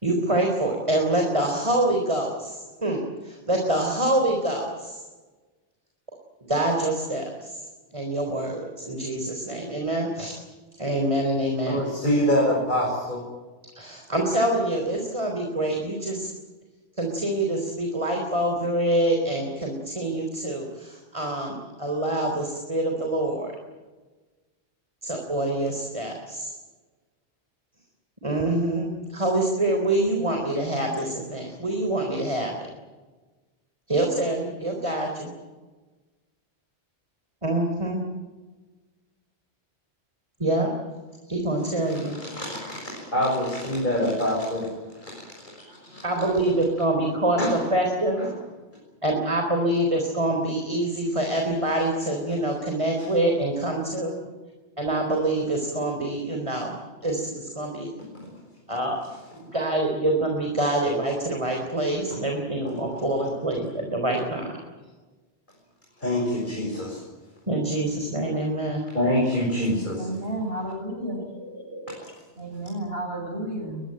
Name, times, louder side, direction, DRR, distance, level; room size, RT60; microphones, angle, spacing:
voice 1, 0.0-5.0 6.5-7.6 7.9-10.4 10.8-11.8 13.8-16.3 17.0-23.5 25.0-26.5 28.2-32.5 33.9-35.3 37.4-38.0 40.4-40.7 41.3-42.2 46.0-48.2 49.0-54.2 54.8-56.8 57.0-57.9 58.7-59.0 59.3-64.5 67.5-68.8, right 1 dB, 25° right, 2 dB, 4.0 m, -26 dB
voice 2, 11.7-13.2 42.2-44.7 45.0-46.1 47.4-47.6 48.2-48.3 53.0-53.1 58.1-58.3 62.1-62.2 62.6-63.0 66.0-67.0 68.9-70.0 71.9-72.0, equal, 45° left, -2 dB, 7.0 m, -26 dB
voice 3, 70.0-72.0 72.4-73.8, right 1 dB, 60° right, 3 dB, 8.5 m, -32 dB
23.5 x 22.0 x 9.0 m, 1.3 s
omnidirectional pair, 1.2 m